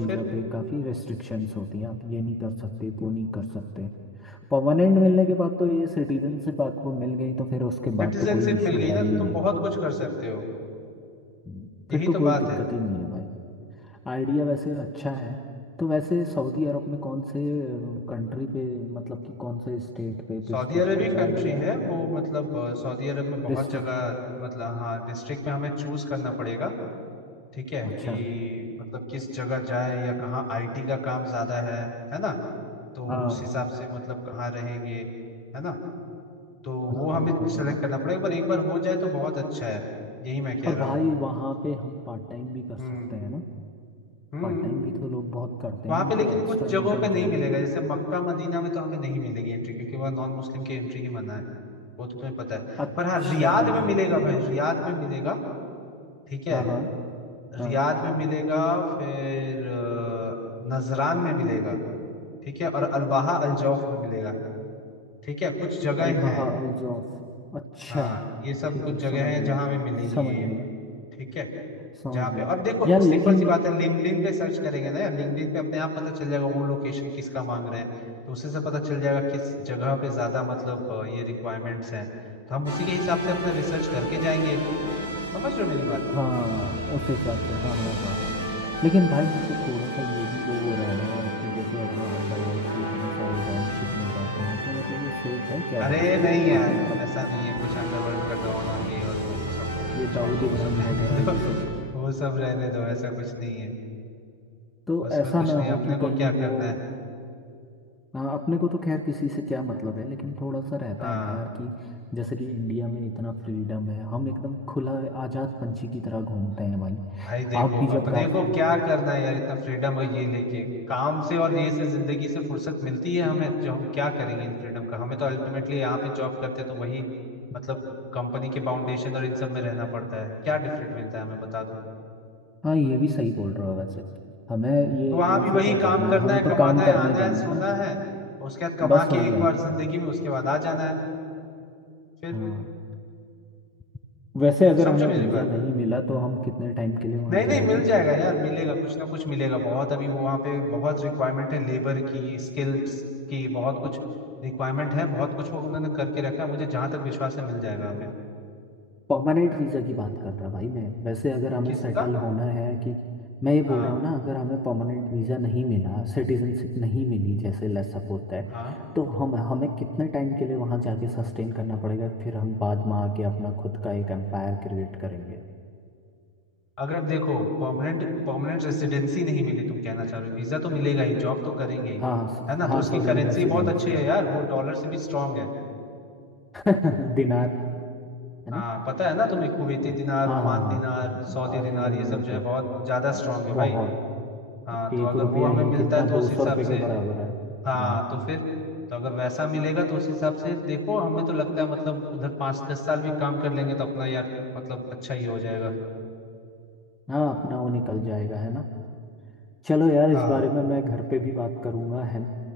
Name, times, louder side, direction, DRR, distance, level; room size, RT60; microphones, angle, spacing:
voice 1, 0.0-3.9 4.2-9.4 11.5-13.3 14.1-15.4 15.8-20.8 21.1-21.7 23.5-23.8 27.8-28.2 33.1-33.5 36.9-37.8 40.7-43.4 44.4-46.4 46.6-47.4 52.8-52.9 53.2-53.8 56.5-56.9 57.6-57.8 66.0-67.1 67.5-68.2 68.7-69.6 70.1-70.7 72.0-72.5 72.8-73.5 86.1-88.3 88.8-96.0 96.5-97.0 99.9-101.4 104.9-106.8 108.1-118.3 132.6-134.0 134.5-137.7 138.8-139.5 142.3-142.7 144.3-147.8 159.1-163.0 163.4-175.4 182.0-183.7 186.5-187.6 188.5-188.7 189.8-189.9 190.2-190.8 191.3-192.4 193.5-193.9 194.9-197.3 197.8-198.0 207.1-208.6 209.6-212.3, left 2 dB, 10° left, 2 dB, 2.1 m, -27 dB
voice 2, 8.0-10.4 11.9-12.6 20.5-26.7 27.7-28.7 29.1-32.4 33.0-35.1 35.5-35.8 36.6-39.8 40.2-41.0 42.8-43.1 44.3-44.7 45.9-51.4 52.0-55.4 56.3-56.6 57.5-60.3 60.6-61.8 62.5-64.3 65.2-66.4 67.9-70.5 71.3-71.5 72.1-77.9 78.3-82.1 82.5-84.6 85.3-86.0 95.8-99.7 100.2-101.5 101.9-103.7 105.0-106.8 111.0-111.4 117.3-127.0 127.6-127.8 128.1-131.8 135.1-138.0 138.4-141.0 142.2-142.4 144.8-145.4 147.3-153.0 153.3-154.0 154.4-158.1 161.9-162.1 163.7-163.9 168.5-168.8 176.8-182.0 182.5-185.5 188.5-193.8 194.7-196.9 197.6-198.4 198.9-204.3 204.7-205.7 210.1-210.4, left 2 dB, 40° left, 2 dB, 7.0 m, -27 dB
sound 1, 82.6-101.6, equal, 65° left, 6.7 m, -31 dB
30.0 x 29.5 x 6.7 m, 2.4 s
figure-of-eight pair, 90°, 0 cm